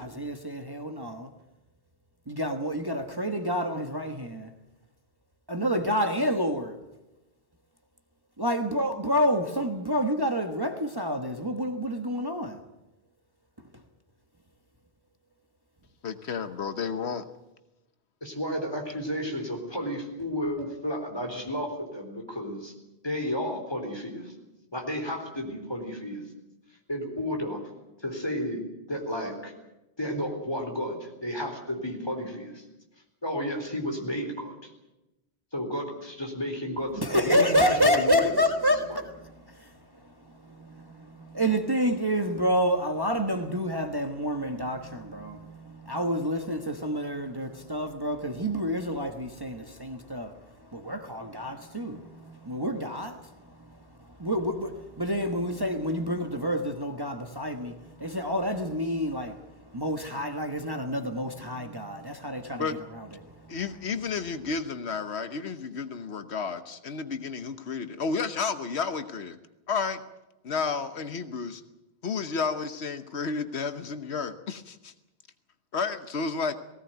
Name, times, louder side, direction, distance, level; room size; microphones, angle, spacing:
voice 1, 0.0-1.3 2.3-4.5 5.5-6.8 8.4-12.6 13.6-13.8 36.9-62.7 62.9-63.6, equal, 20° right, 1.3 m, -29 dB
voice 2, 16.0-17.3 62.5-62.8 63.5-69.4 69.7-70.0 70.4-71.6 72.0-74.9 75.7-76.6, left 5 dB, 85° left, 1.4 m, -31 dB
voice 3, 18.2-22.7 23.0-24.3 24.7-26.2 26.9-27.7 28.0-29.5 30.0-32.6 33.2-34.7 35.5-38.3, equal, 25° left, 4.1 m, -32 dB
19.0 x 17.0 x 9.2 m
omnidirectional pair, 1.1 m